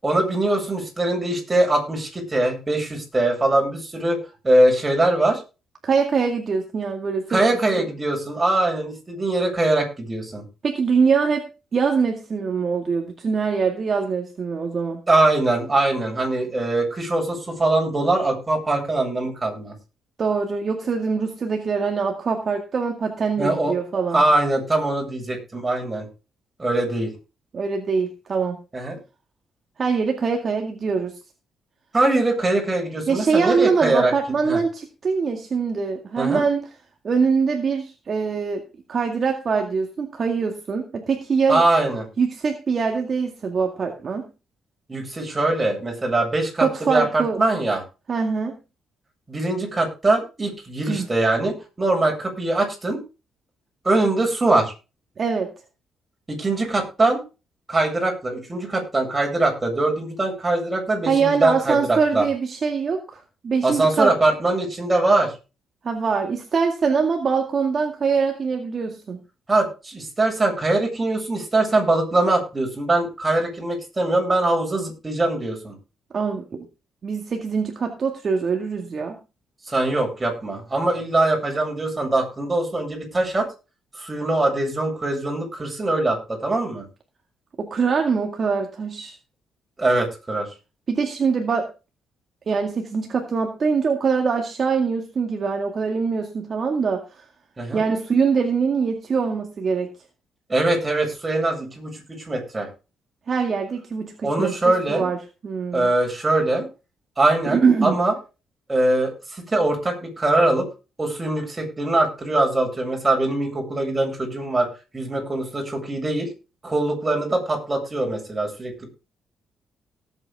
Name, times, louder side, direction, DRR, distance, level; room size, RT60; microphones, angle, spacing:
voice 1, 0.0-4.2 4.4-5.4 7.3-10.4 15.1-19.7 23.4-23.7 24.1-26.1 26.6-27.1 28.7-29.0 31.9-34.1 34.4-34.6 36.2-36.4 41.5-42.1 44.9-47.8 49.3-53.0 53.8-54.7 56.3-57.2 57.7-62.3 63.6-65.3 69.5-75.8 79.7-83.5 84.0-86.9 89.8-90.5 97.6-97.9 100.5-102.7 104.2-105.1 105.7-106.7 107.2-108.1 108.7-110.7 111.0-114.7 114.9-116.3 116.6-118.7, right 2 dB, 20° right, 1 dB, 7.7 m, -22 dB
voice 2, 5.8-7.4 7.8-7.9 10.6-11.5 11.7-15.0 20.2-24.2 27.5-28.6 29.8-31.2 33.1-36.7 37.0-38.6 38.9-41.6 42.2-44.3 46.6-47.4 48.1-48.6 50.9-51.1 55.2-55.5 61.1-64.1 65.8-69.2 76.1-76.7 77.0-79.2 87.6-89.1 90.9-91.7 92.5-97.2 97.7-99.9 103.3-105.2 105.4-105.9 107.5-107.9, right 5 dB, 45° right, 3 dB, 2.1 m, -23 dB
18.0 x 8.4 x 3.6 m, 0.31 s
cardioid pair, 90°, 0 cm